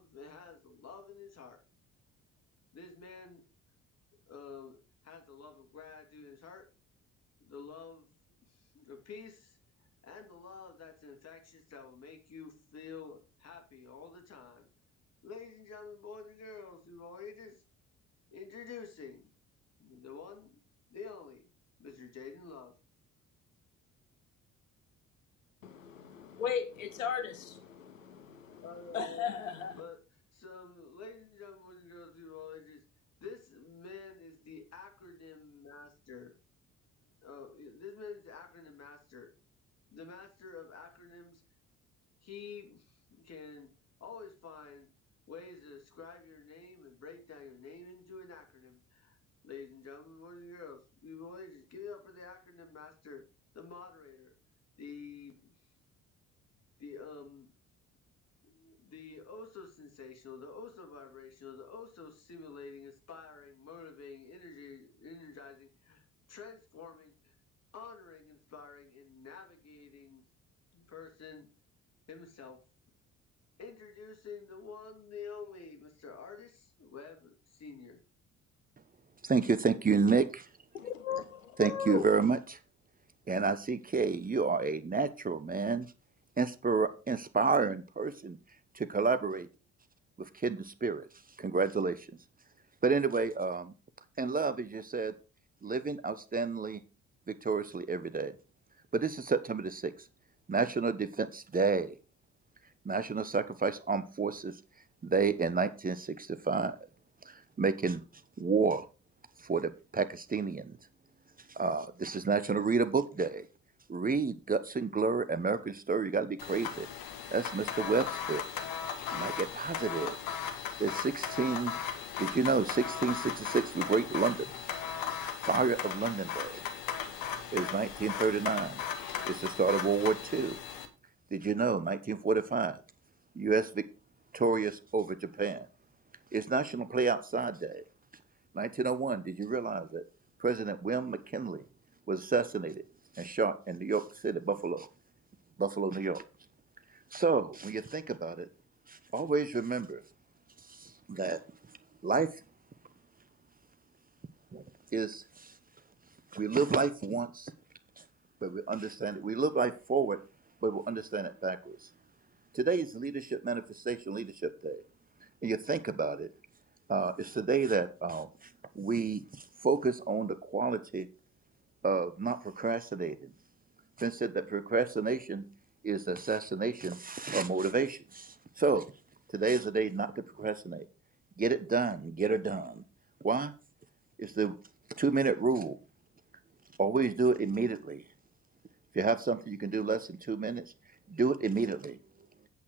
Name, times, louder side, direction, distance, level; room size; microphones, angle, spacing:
voice 1, 0.0-1.6 2.7-3.4 4.3-6.7 7.4-8.1 8.5-9.6 10.0-14.7 15.2-17.6 18.3-19.3 19.8-20.6 20.9-21.4 21.8-22.7 28.6-29.4 29.8-30.0 30.3-32.8 33.2-36.3 37.2-39.3 39.9-41.4 42.2-43.7 44.0-44.9 45.3-49.2 49.4-53.2 53.5-54.3 54.8-55.5 56.8-57.5 58.4-66.0 66.3-67.3 67.7-70.2 70.7-71.5 72.1-72.6 73.6-78.0, left 5 dB, 40° left, 2.9 m, -49 dB
voice 2, 25.6-28.7 28.9-29.8 80.7-82.0, left 7 dB, 85° left, 0.7 m, -36 dB
voice 3, 79.2-80.5 81.6-82.6 83.3-85.9 86.4-88.4 88.7-89.5 90.2-91.0 91.4-92.1 92.8-93.7 94.2-95.1 95.6-96.8 97.3-98.3 98.9-99.9 100.5-101.9 102.8-104.5 105.0-106.8 107.2-108.0 108.4-108.9 109.4-110.7 111.5-113.5 113.9-116.9 117.3-118.4 119.1-120.2 120.8-121.7 122.2-124.5 125.4-126.6 127.5-128.8 129.3-130.6 131.3-132.8 133.4-133.9 134.3-135.7 136.3-137.8 138.5-140.0 140.4-141.6 142.1-142.8 143.1-144.9 145.6-146.2 147.1-148.5 148.9-150.0 150.7-151.4 152.0-152.3 154.5-154.6 154.9-155.5 156.3-157.5 158.4-160.2 160.6-161.9 162.5-164.8 165.4-166.3 166.9-168.5 168.7-171.1 171.8-173.3 174.0-175.5 175.8-178.9 179.3-180.1 180.4-180.8 181.4-182.8 183.2-183.5 184.2-184.5 185.0-185.8 186.8-188.0 188.9-190.7 191.1-192.0, right 4 dB, 20° right, 1.0 m, -30 dB
sound 1, 116.4-130.9, left 8 dB, 65° left, 1.6 m, -37 dB
8.5 x 8.3 x 4.7 m
figure-of-eight pair, 45°, 38 cm